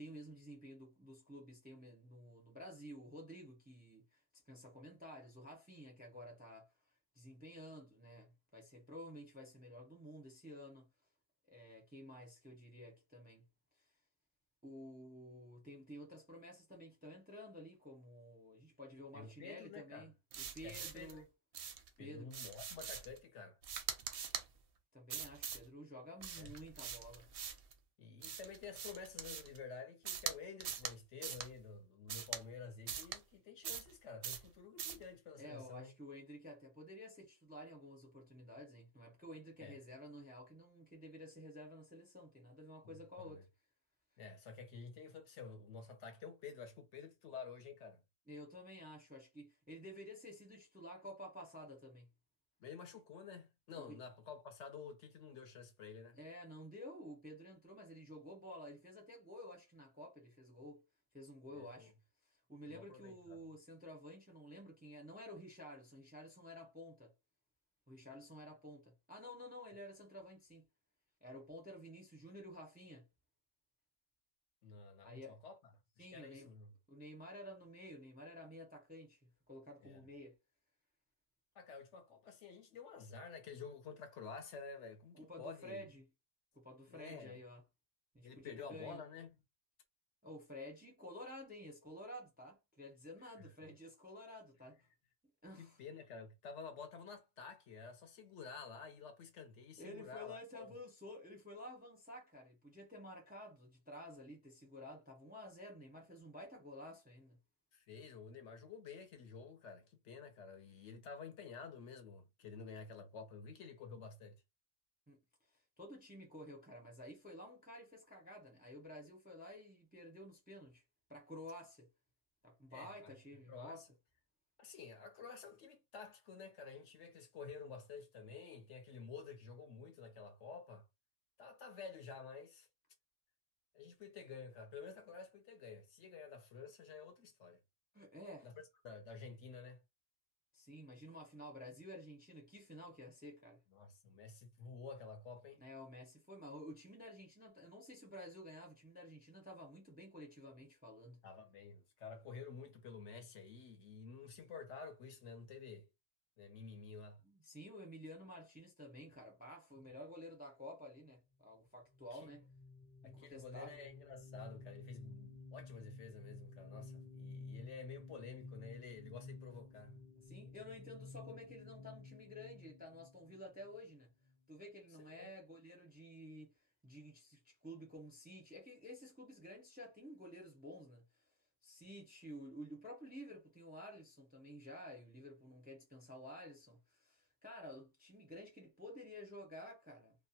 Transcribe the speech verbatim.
tem o mesmo desempenho do- dos clubes tem o me- no, no Brasil, o Rodrigo, que dispensa comentários, o Rafinha, que agora tá desempenhando, né? Vai ser, provavelmente vai ser melhor do mundo esse ano. É, quem mais que eu diria aqui também? O, tem, tem outras promessas também que estão entrando ali, como a gente pode ver o Tem o Martinelli Pedro, né, também, cara? o Pedro, Pedro, Pedro, Pedro, um ótimo atacante, cara. também acho, o Pedro joga muita bola. E, e também tem as promessas mesmo de verdade, que, que é o Enderson, o Estevam aí, do, do, do Palmeiras aí, que, que tem chances, cara. Tem um futuro brilhante pela É, eu seleção. acho que o Endrick até poderia ser titular em algumas oportunidades, hein? Não é porque o Endrick é É. reserva no Real que não que deveria ser reserva na seleção, tem nada a ver uma coisa com a outra. É, só que aqui a gente tem que falar pra você, o nosso ataque tem o Pedro. Acho que o Pedro é titular hoje, hein, cara. Eu também acho, acho que ele deveria ter sido titular Copa passada também. Ele machucou, né? Não, Foi- na Copa passada o Tite não deu chance pra ele, né? É, não deu, o Pedro entrou, mas ele jogou bola, ele fez até gol, eu acho que na Copa ele fez gol, fez um gol, eu É, acho. Eu me lembro que aproveitado. o centroavante, eu não lembro quem é, não era o Richarlison, o Richarlison era a ponta. O Richarlison era a ponta. Ah, não, não, não, ele era centroavante sim. Era o ponta, era o Vinícius Júnior e o Rafinha. Na, na Aí é- última Copa? Acho Sim, que era eu isso. lembro. O Neymar era no meio, o Neymar era meio atacante, colocado como É. meia. Ah, cara, a última Copa, assim, a gente deu um azar naquele jogo contra a Croácia, né, velho? Como que Culpa do pode? Fred. Culpa do Fred É. aí, ó. A gente Ele podia perdeu ter a ganho. bola, né? O Fred colorado, hein? Ex-colorado, tá? Queria dizer nada, o Fred ex-colorado, tá? Que pena, cara. Que tava, a bola tava no ataque, era só segurar lá, ir lá pro escanteio e Ele segurar foi lá lá. e se avançou, ele foi lá avançar, cara. Ele podia ter marcado de trás ali, ter segurado. Tava um a zero, o Neymar fez um baita golaço ainda. Fez, o Neymar jogou bem aquele jogo, cara. Que pena, cara. E ele tava empenhado mesmo, querendo ganhar aquela Copa. Eu vi que ele correu bastante. Todo time correu, cara, mas aí foi lá um cara e fez cagada, né? Aí o Brasil foi lá e perdeu nos pênaltis pra Croácia. Tá com baita acho que time, Croácia- nossa. Assim, a Croácia é um time tático, né, cara? A gente vê que eles correram bastante também. Tem aquele Modric que jogou muito naquela Copa. Tá, tá velho já, mas a gente podia ter ganho, cara. Pelo menos a Croácia podia ter ganho. Se ganhar da França, já é outra história. É, Da França, da, da Argentina, né? sim, imagina uma final Brasil e Argentina, que final que ia ser, cara. Nossa, o Messi voou aquela Copa, hein? Né, o Messi foi, mas o o time da Argentina, eu não sei se o Brasil ganhava, o time da Argentina tava muito bem coletivamente falando. Tava bem. Os caras correram muito pelo Messi aí e não se importaram com isso, né? Não teve, né, mimimi lá. Sim, o Emiliano Martinez também, cara. Bah, foi o melhor goleiro da Copa ali, né? Algo factual, né? Aquele goleiro Incontestável. é engraçado, cara. Ele fez ótimas defesas mesmo, cara. Nossa. E, e ele é meio polêmico, né? Ele, ele gosta de provocar. Sim, eu não entendo só como é que ele não tá num time grande, ele tá no Aston Villa até hoje, né? Tu vê que ele não Sim. é goleiro de, de, de clube como o City. É que esses clubes grandes já tem goleiros bons, né? City, o, o próprio Liverpool tem o Alisson também já, e o Liverpool não quer dispensar o Alisson. Cara, o time grande que ele poderia jogar, cara,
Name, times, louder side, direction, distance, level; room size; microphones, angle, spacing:
voice 1, 0.0-4.2 4.5-6.7 7.1-10.9 11.5-13.4 14.6-21.3 22.0-22.3 24.9-27.3 35.4-43.5 48.3-52.1 53.7-54.0 56.1-60.8 61.1-61.9 62.3-67.1 67.9-70.7 71.2-73.1 75.0-75.3 76.0-76.5 76.9-79.2 79.5-80.3 85.1-86.0 86.5-87.6 88.1-89.0 90.2-94.8 95.4-95.8 99.8-107.4 115.1-115.2 115.8-120.8 121.1-121.9 122.4-123.8 137.9-138.5 140.5-143.6 145.6-151.2 157.2-162.5 163.0-163.8 170.3-174.1 174.5-176.5 176.8-181.0 181.6-190.2, equal, 10° right, 0.4 m, -52 dB
voice 2, 19.1-20.1 20.6-21.2 22.0-23.6 26.4-26.5 28.0-35.9 39.6-39.8 42.8-43.4 44.2-48.0 52.6-56.2 61.5-61.9 62.6-63.4 74.6-75.6 76.0-76.7 79.8-80.1 81.6-85.8 86.9-87.4 88.2-89.3 93.2-93.5 95.6-100.7 107.7-114.4 122.7-123.1 123.5-123.9 124.6-130.8 131.4-132.7 133.7-137.6 138.4-139.8 143.7-145.6 151.2-155.9 156.4-157.2 162.1-162.3 163.0-170.0 175.2-175.3, left 5 dB, 70° left, 0.9 m, -51 dB
sound 1, 20.3-21.1 21.5-21.9 22.3-23.2 23.6-24.5 25.1-25.7 26.2-27.7 28.2-29.6 30.1-30.3 30.6-30.9 31.2-31.5 32.1-32.4 32.9-33.2 33.6-33.9 34.2-34.5 34.8-35.0, right 7 dB, 60° right, 0.6 m, -43 dB
sound 2, 161.9-174.3, left 3 dB, 45° left, 0.5 m, -54 dB
2.4 x 2.1 x 2.7 m
omnidirectional pair, 1.3 m